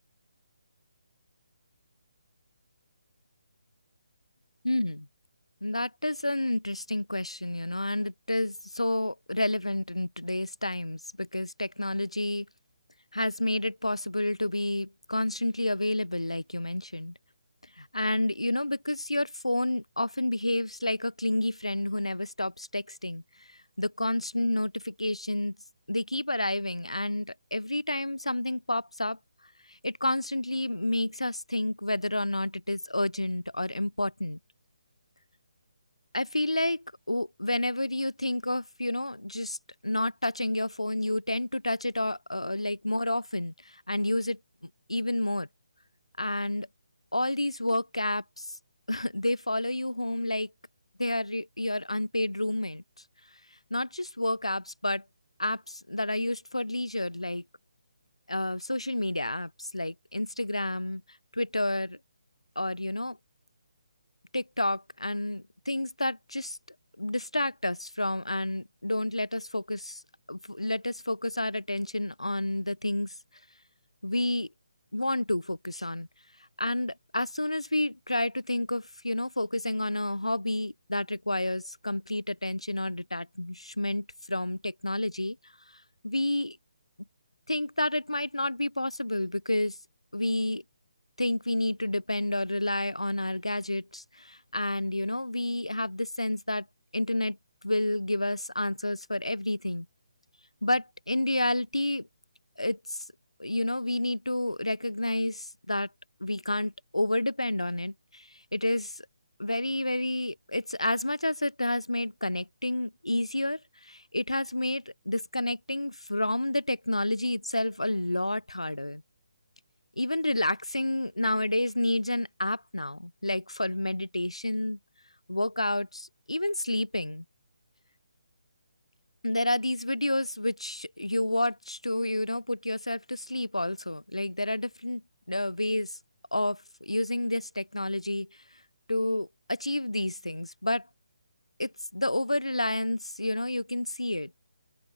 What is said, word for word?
Hmm. That is an interesting question, you know, and it is so relevant in today's times because technology has made it possible to be constantly available, like you mentioned. And, you know, because your phone often behaves like a clingy friend who never stops texting, the constant notifications, they keep arriving. And every time something pops up, it constantly makes us think whether or not it is urgent or important. I feel like w- whenever you think of, you know, just not touching your phone, you tend to touch it uh, uh, like more often and use it even more. And all these work apps, they follow you home like they are re- your unpaid roommates. Not just work apps, but apps that are used for leisure, like uh, social media apps like Instagram, Twitter, or, you know, TikTok, and things that just distract us from and don't let us focus f- let us focus our attention on the things we want to focus on. And as soon as we try to think of, you know, focusing on a hobby that requires complete attention or detachment from technology, we think that it might not be possible because we think we need to depend or rely on our gadgets, and, you know, we have this sense that internet will give us answers for everything. But in reality, it's, you know, we need to recognize that we can't over depend on it. It is very very it's as much as it has made connecting easier, it has made disconnecting from the technology itself a lot harder. Even relaxing nowadays needs an app now, like for meditation, workouts, even sleeping. There are these videos which you watch to, you know, put yourself to sleep also. Like there are different uh, ways of using this technology to achieve these things, but it's the over reliance, you know, you can see it.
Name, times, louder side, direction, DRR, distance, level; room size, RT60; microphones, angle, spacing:
voice 1, 4.6-5.1 5.6-12.5 13.1-17.1 17.8-23.2 23.8-25.6 25.9-29.2 29.7-34.4 36.1-39.6 39.8-45.5 46.2-46.7 47.1-48.6 48.9-50.5 51.0-52.8 53.7-55.0 55.4-57.4 58.3-61.0 61.3-62.0 62.6-63.2 64.3-66.6 67.0-70.0 70.3-73.1 74.0-74.5 74.9-76.1 76.6-85.4 86.0-86.6 87.5-89.8 90.1-90.6 91.2-96.7 96.9-97.4 97.6-99.9 100.6-102.1 102.6-103.1 103.4-105.9 106.2-109.1 109.4-119.0 120.0-124.8 125.3-127.2 129.2-135.0 135.3-136.0 136.3-138.3 138.9-140.9 141.6-144.3, left 1 dB, 80° left, 2.7 m, -30 dB
open air
figure-of-eight pair, 145°, 3 cm